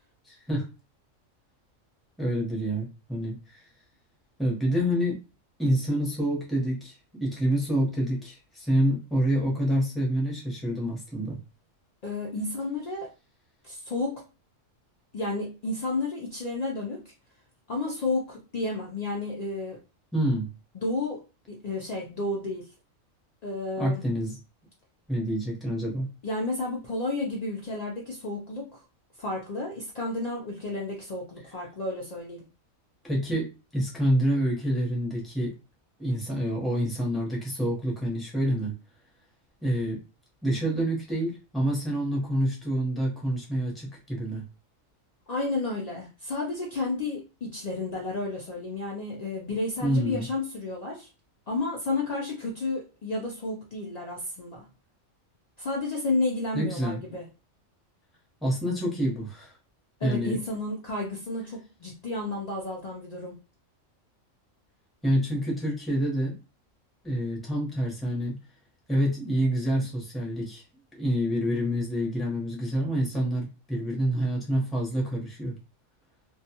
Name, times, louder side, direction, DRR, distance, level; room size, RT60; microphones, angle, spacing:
voice 1, 0.3-0.7 2.2-3.6 4.4-5.2 5.6-6.9 7.2-11.4 20.1-20.5 23.8-24.4 25.1-26.1 33.0-35.5 36.0-38.7 39.6-40.0 40.4-44.4 49.8-50.3 56.5-57.0 58.4-59.6 60.0-60.4 65.0-66.3 67.0-68.4 68.9-70.6 71.0-75.5, equal, ahead, -2 dB, 0.6 m, -27 dB
voice 2, 12.0-13.1 13.6-14.2 15.1-17.0 17.7-19.8 20.7-21.2 21.5-22.7 23.4-24.0 26.2-28.8 29.2-32.4 45.3-51.1 51.5-54.6 55.6-57.2 60.0-63.3, left 2 dB, 70° left, -2 dB, 0.4 m, -31 dB
2.3 x 2.2 x 2.8 m, 0.30 s
omnidirectional pair, 1.4 m